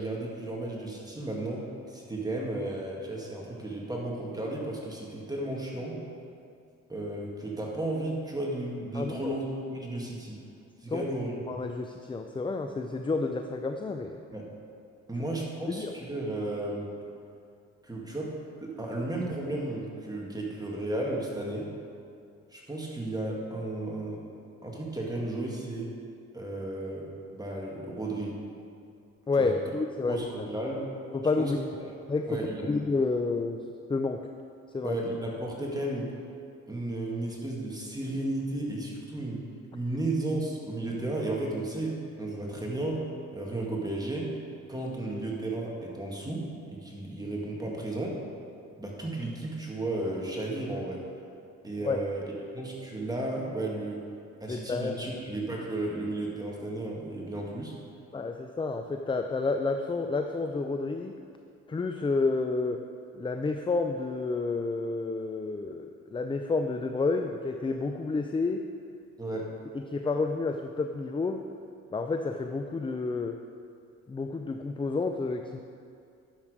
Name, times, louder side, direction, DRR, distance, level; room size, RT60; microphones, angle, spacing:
voice 1, 0.0-6.0 6.9-10.4 10.8-11.3 14.3-14.5 15.1-16.9 17.8-18.3 18.6-21.7 22.5-24.2 24.6-25.9 26.3-28.4 29.4-29.5 30.1-30.8 31.4-31.5 31.8-32.0 32.3-32.7 34.8-36.1 36.7-39.4 39.7-43.0 43.3-44.3 44.7-48.2 48.8-51.0 51.6-54.0 54.4-57.7 69.2-69.5, right 2 dB, 10° right, -3 dB, 2.0 m, -34 dB
voice 2, 8.9-9.3 10.9-11.1 11.5-14.2 15.7-15.9 29.3-30.5 31.1-31.6 32.1-33.6 33.9-34.2 34.7-34.9 51.8-52.0 54.5-55.2 58.1-61.1 61.7-62.8 63.1-68.6 69.7-71.4 71.9-73.4 74.1-75.6, left 3 dB, 15° left, 5 dB, 0.5 m, -30 dB
10.5 x 7.3 x 4.9 m, 2.4 s
cardioid pair, 90°, 30 cm